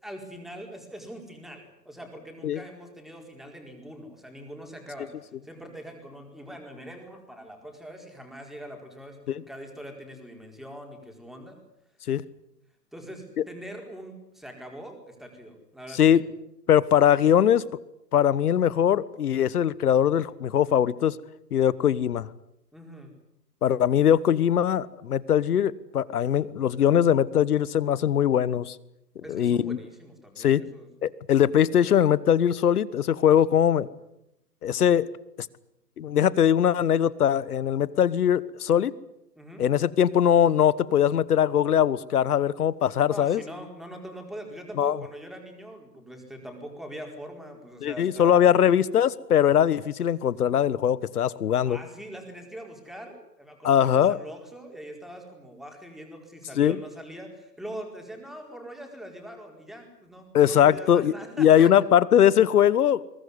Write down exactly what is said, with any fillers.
al final es, es un final, o sea, porque nunca sí. hemos tenido final de ninguno, o sea, ninguno se acaba, sí, sí, sí. siempre te dejan con un, y bueno, veremos para la próxima vez, y jamás llega la próxima vez, sí. cada historia tiene su dimensión y que su onda. Sí. Entonces, tener un se acabó está chido. La verdad. Sí, pero para guiones, para mí el mejor, y es el creador de mi juego favorito, es Hideo Kojima. Uh-huh. Para mí, Hideo Kojima, Metal Gear, a mí me, los guiones de Metal Gear se me hacen muy buenos. Es que y, son buenísimos también. Sí, el de PlayStation, el Metal Gear Solid, ese juego, como me, ese, es, déjate de una anécdota, en el Metal Gear Solid, uh-huh. en ese tiempo no, no te podías meter a Google a buscar, a ver cómo pasar, no, ¿sabes? Si no, no, no, no, no podía, yo tampoco, no. cuando yo era niño, pues, este, tampoco había forma. Pues, o sea, sí, hasta... solo había revistas, pero era difícil encontrar la del juego que estabas jugando. Ah, sí, las tenías que ir a buscar, me acuerdo Ajá. que Oxxo, y ahí estabas como guaje viendo si salía sí. o no salía, y luego decían, no, por ya se las llevaron, y ya, pues no. Exacto, no y, y hay una parte de ese juego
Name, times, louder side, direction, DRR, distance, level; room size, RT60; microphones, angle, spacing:
voice 1, 0.0-11.6 12.9-16.3 22.7-23.1 29.2-30.9 39.4-39.6 43.1-48.4 51.6-61.7, equal, ahead, 2 dB, 4.6 m, -42 dB
voice 2, 16.7-17.6 18.1-21.2 21.5-22.3 23.6-28.7 29.3-29.8 30.4-30.6 31.0-33.9 34.6-35.1 36.0-38.9 39.6-43.4 44.8-45.0 47.8-51.8 53.6-54.2 56.6-56.8 60.3-61.1 61.4-63.0, left 9 dB, 65° left, 20 dB, 1.3 m, -21 dB
22.5 x 19.0 x 9.7 m, 0.83 s
hypercardioid pair, 130°, 49 cm